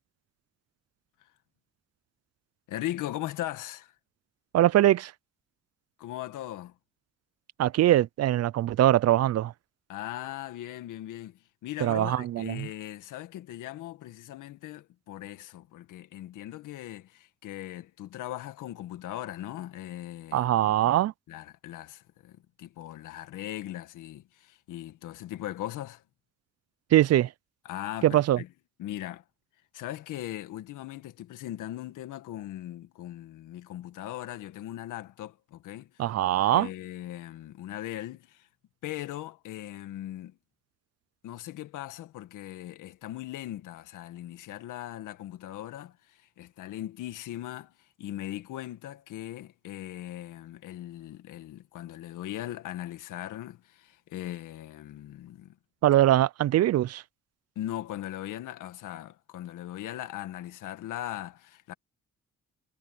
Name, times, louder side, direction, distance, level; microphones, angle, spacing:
voice 1, 2.7-3.9 6.0-6.8 9.9-21.0 21.3-26.0 27.7-28.5 28.8-29.2 29.7-36.1 36.5-38.5 38.8-40.4 41.2-55.6 57.6-61.7, left 13 dB, 85° left, 2.0 m, -39 dB
voice 2, 4.5-5.1 7.6-9.5 11.8-12.7 20.3-21.1 26.9-27.3 28.0-28.4 36.0-36.7 55.8-57.0, right 13 dB, 55° right, 0.5 m, -22 dB
cardioid pair, 90°, 30 cm